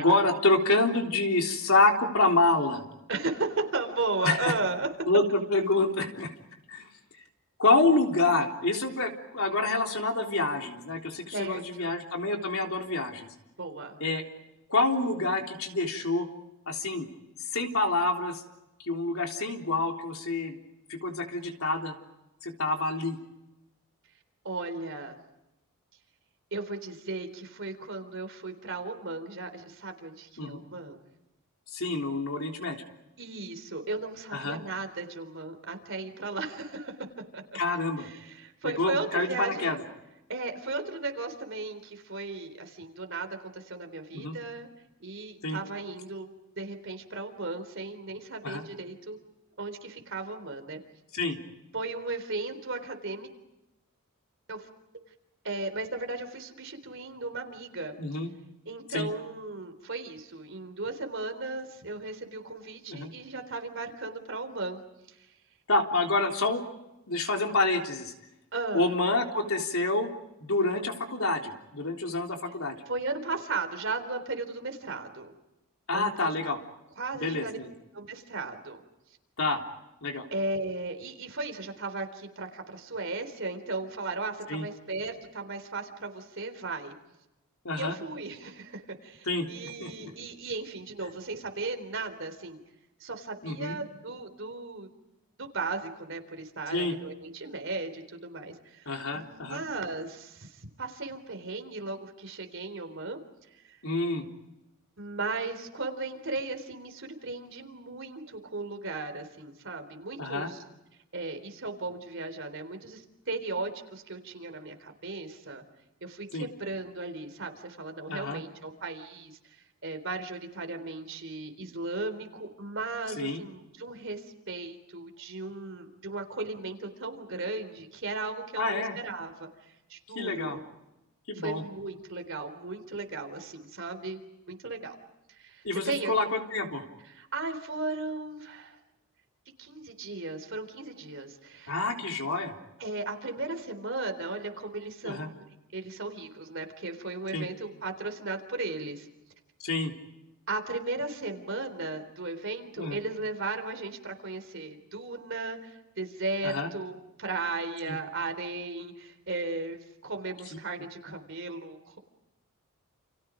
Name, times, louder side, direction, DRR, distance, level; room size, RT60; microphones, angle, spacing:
voice 1, 0.0-2.8 4.2-4.5 5.1-6.3 6.7-6.9 7.6-13.3 14.0-14.2 14.7-16.3 16.7-17.1 17.5-18.4 18.8-20.6 20.9-21.9 22.4-23.2 30.4-30.6 31.7-32.8 34.3-34.6 37.5-38.1 38.6-39.8 44.1-44.3 45.4-45.6 48.4-48.6 51.1-51.4 58.0-58.3 58.9-59.1 62.9-63.1 65.7-66.6 67.1-68.1 68.7-70.1 70.4-72.8 75.9-76.6 77.1-77.7 79.4-79.6 80.0-80.2 84.5-84.7 87.7-88.0 89.3-89.5 89.8-90.1 93.4-93.8 96.7-97.0 98.9-99.6 103.8-104.2 110.2-110.5 116.3-116.5 118.1-118.4 123.2-123.4 128.6-129.0 130.2-130.6 131.3-131.6 135.6-136.8 141.7-142.5 145.0-145.3 147.3-147.5 149.6-149.9 152.8-153.0 156.4-156.7 157.9-158.0, left 2 dB, 70° left, 3 dB, 3.6 m, -27 dB
voice 2, 3.1-4.9 11.3-11.9 13.6-14.0 24.4-25.2 26.5-31.0 33.2-37.0 37.3-37.4 38.0-39.8 40.3-44.7 45.0-46.3 46.6-49.2 49.6-50.8 51.7-53.3 54.5-54.7 55.4-57.9 58.7-64.8 68.5-68.9 72.9-75.3 75.9-76.5 77.0-77.6 77.9-78.8 80.3-86.9 87.8-92.6 93.0-94.9 95.4-103.2 103.5-103.8 105.0-110.6 111.1-115.6 116.0-129.5 129.9-130.6 131.3-134.2 134.5-134.9 135.4-136.1 137.0-138.8 139.6-141.8 142.8-145.4 145.7-149.1 150.5-162.0, right 3 dB, 60° right, 6 dB, 3.9 m, -36 dB
30.0 x 29.5 x 5.2 m, 0.93 s
head